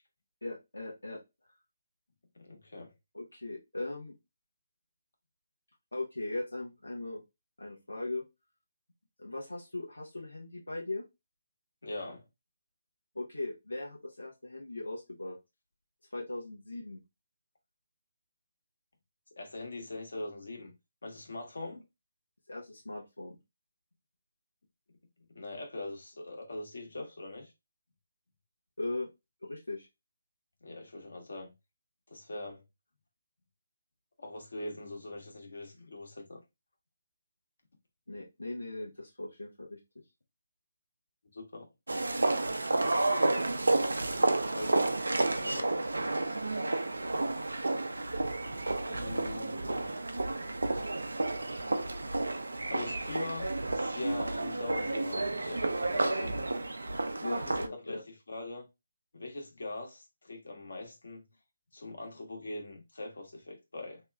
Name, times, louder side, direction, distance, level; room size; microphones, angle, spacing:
voice 1, 0.4-1.2 3.1-4.1 5.9-7.2 7.6-8.2 9.2-11.0 13.1-15.4 16.1-17.0 22.5-23.4 28.8-29.1 29.4-29.9 38.1-40.0 57.2-58.0, left 2 dB, 90° left, 0.8 m, -39 dB
voice 2, 2.3-2.9 11.8-12.2 19.4-20.7 21.0-21.8 25.3-27.5 30.6-31.5 32.1-32.6 34.2-36.4 41.3-41.7 44.5-45.0 45.3-45.9 48.9-49.9 52.7-56.4 57.5-58.6 59.1-61.2 61.7-64.0, left 2 dB, 70° left, 1.3 m, -42 dB
sound 1, 41.9-57.7, right 2 dB, 80° right, 0.5 m, -31 dB
2.9 x 2.3 x 3.3 m
figure-of-eight pair, 150°, 0 cm